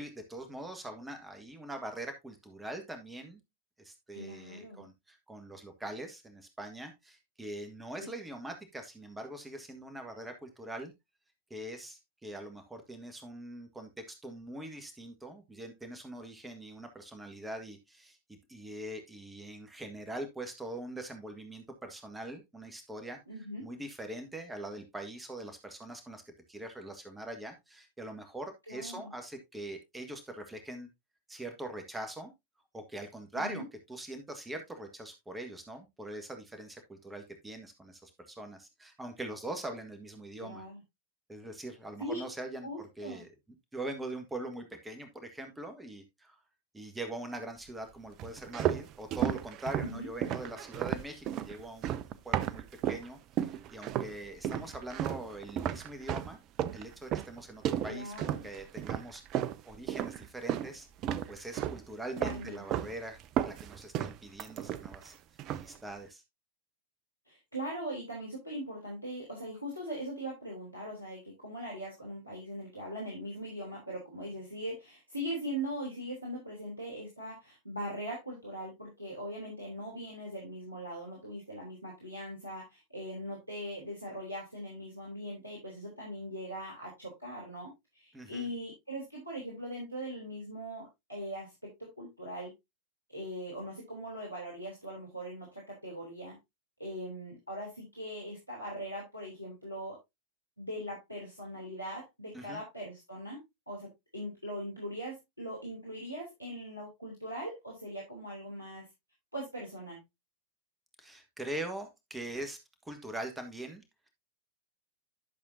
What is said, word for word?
de todos modos, a una hay una barrera cultural también, este, Claro. con con los locales en España, que no es la idiomática, sin embargo, sigue siendo una barrera cultural, que es que a lo mejor tienes un contexto muy distinto, bien tienes un origen y una personalidad y y y, eh, y en general, pues, todo un desenvolvimiento personal, una historia Ujú. muy diferente a la del país o de las personas con las que te quieres relacionar allá, y a lo mejor eso Claro. hace que ellos te reflejen cierto rechazo, o que al contrario, Ujú. que tú sientas cierto rechazo por ellos, ¿no? Por esa diferencia cultural que tienes con esas personas, aunque los dos hablen el mismo idioma. Claro. Es decir, a lo mejor no Sí, se hallan justo. porque yo vengo de un pueblo muy pequeño, por ejemplo, y y llego a una gran ciudad como lo puede ser Madrid, o todo lo contrario, ¿no? Yo Ujú. vengo de la Ciudad de México y llego a un pueblo muy pequeño, y aunque estamos hablando el mismo idioma, el hecho de que estemos en otro país, Claro. porque tengamos orígenes diferentes, pues es culturalmente la barrera la que nos está impidiendo hacer nuevas amistades. Claro, y también superimportante, o sea, y justo se eso te iba a preguntar, o sea, de que cómo lo harías con un país en el que hablan el mismo idioma, pero como dices, sigue sigue siendo y sigue estando presente esta barrera cultural, porque obviamente no vienes del mismo lado, no tuviste la misma crianza, eh, no te desarrollaste en el mismo ambiente y, pues, eso también llega a chocar, ¿no? Ujú. Y, ¿crees que, por ejemplo, dentro del mismo, eh, aspecto cultural, eh, o no sé cómo lo evaluarías tú, a lo mejor en otra categoría, em, ahora sí que esta barrera, por ejemplo, de la personalidad de cada Ujú. persona, o sea, in ¿lo incluirías lo incluirías en lo cultural o sería como algo más, pues, personal? Creo que es cultural también.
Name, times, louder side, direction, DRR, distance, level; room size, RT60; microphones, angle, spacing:
voice 1, 0.0-3.4 3.8-10.9 11.5-18.2 18.5-23.2 23.6-26.2 26.5-30.9 31.3-32.3 32.7-40.6 41.3-43.3 43.7-46.4 46.7-51.9 52.2-56.4 56.7-58.1 58.4-59.2 59.6-60.9 61.3-65.1 65.5-66.2 88.1-88.5 102.3-102.6 111.0-112.6 112.8-114.1, right 1 dB, 10° right, 5 dB, 1.6 m, -42 dB
voice 2, 4.1-4.9 23.3-23.6 28.7-29.1 33.3-33.6 40.4-40.8 42.0-42.2 42.6-43.2 49.8-50.1 57.8-58.5 62.2-62.6 67.3-92.5 93.1-96.3 96.8-100.0 100.6-103.4 103.7-103.9 104.1-108.9 109.3-110.0, equal, 90° left, -3 dB, 3.3 m, -40 dB
sound 1, 48.2-53.1 53.4-54.1 54.4-60.7 61.0-61.8 62.2-62.9 63.2-65.1 65.4-65.8, right 10 dB, 35° right, 0.6 m, -33 dB
11.0 x 6.7 x 2.7 m, 0.21 s
figure-of-eight pair, 90°, 0 cm